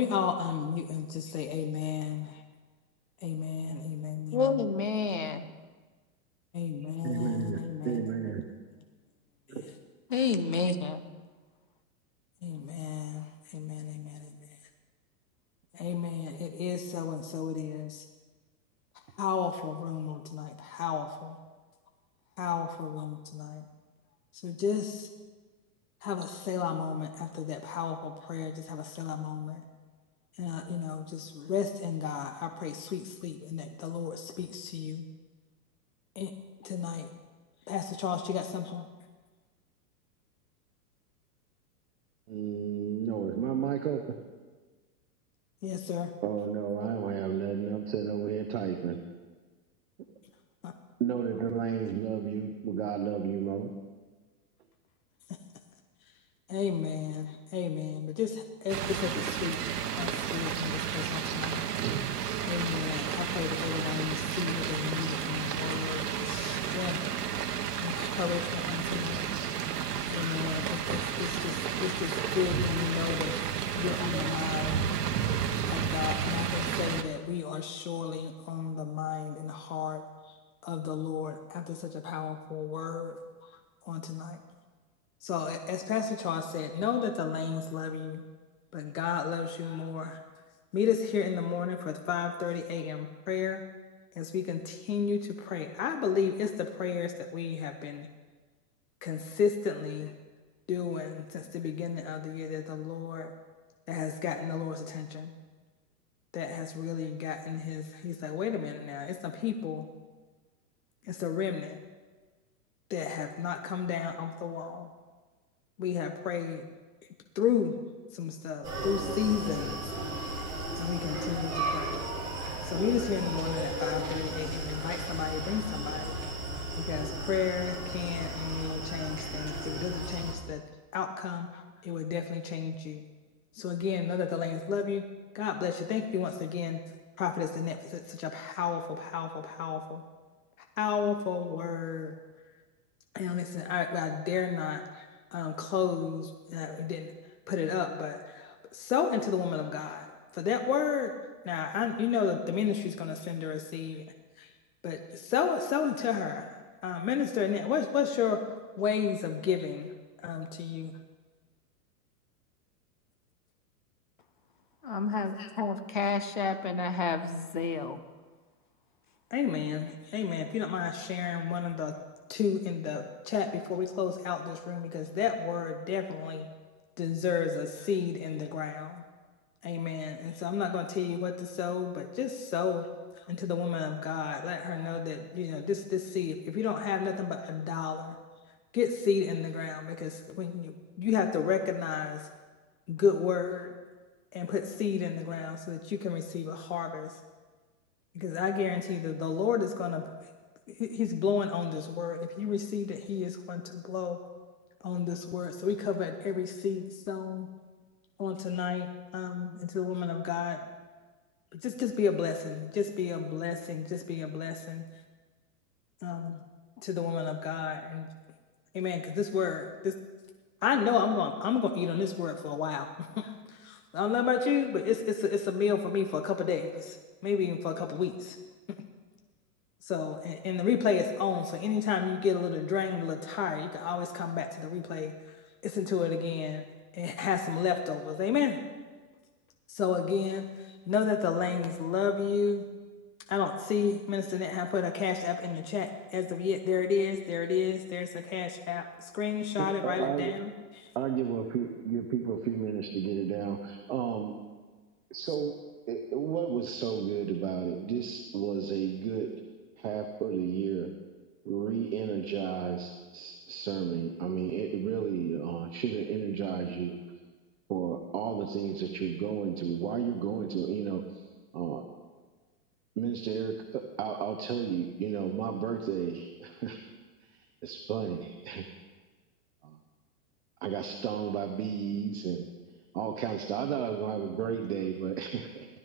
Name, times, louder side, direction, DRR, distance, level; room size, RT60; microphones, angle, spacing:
voice 1, 0.0-2.4 3.2-4.6 6.5-8.1 12.4-14.4 15.7-18.0 19.2-21.4 22.4-23.7 24.3-25.1 26.0-29.6 30.4-35.1 36.2-36.3 36.6-37.1 37.7-38.9 45.6-46.1 50.6-50.7 56.5-59.6 60.0-61.6 62.5-67.0 67.8-69.3 70.1-75.0 75.7-80.3 80.6-83.5 83.8-84.4 85.2-88.2 88.7-90.2 90.7-93.6 94.1-98.1 99.0-100.1 100.7-103.3 103.9-105.3 106.3-109.9 111.0-111.8 112.9-114.9 115.8-116.7 117.3-117.7 118.1-119.9 120.8-122.0 122.6-126.2 126.8-130.6 130.9-133.0 133.5-135.1 135.3-136.8 137.2-140.0 140.8-142.1 143.1-147.1 147.5-150.1 150.3-151.1 151.4-154.0 154.4-154.5 154.8-158.5 158.8-159.9 160.2-160.9 165.1-165.5 169.3-171.9 172.3-176.5 177.0-179.0 179.6-182.9 183.1-188.2 188.7-192.3 192.9-193.7 194.3-197.1 198.1-200.0 200.7-204.2 204.8-207.5 208.2-210.7 211.5-214.9 216.0-216.4 216.8-218.1 218.7-220.0 220.6-227.0 227.2-228.4 228.7-228.8 229.8-235.4 235.6-236.6 236.9-238.6 239.7-242.6 243.3-250.5 250.8-250.9, left 7 dB, 60° left, 5 dB, 1.0 m, -32 dB
voice 2, 4.3-5.4 10.1-11.0 164.8-168.0, left 5 dB, 35° left, 10 dB, 0.4 m, -30 dB
voice 3, 7.0-8.4 42.3-44.0 46.2-49.0 51.0-53.7 249.6-250.3 250.9-254.3 255.1-255.6 255.9-259.3 259.8-260.9 261.4-267.0 267.7-271.3 271.5-271.8 273.0-276.8 277.2-278.7 279.6-279.8 280.6-282.5 282.9-285.7, right 8 dB, 45° right, 5 dB, 0.8 m, -32 dB
sound 1, 58.7-77.0, right 9 dB, 75° right, 1.1 m, -32 dB
Screaming, 118.6-130.3, right 1 dB, 10° right, 1.4 m, -35 dB
17.0 x 12.5 x 3.7 m, 1.4 s
supercardioid pair, 180°, 47 cm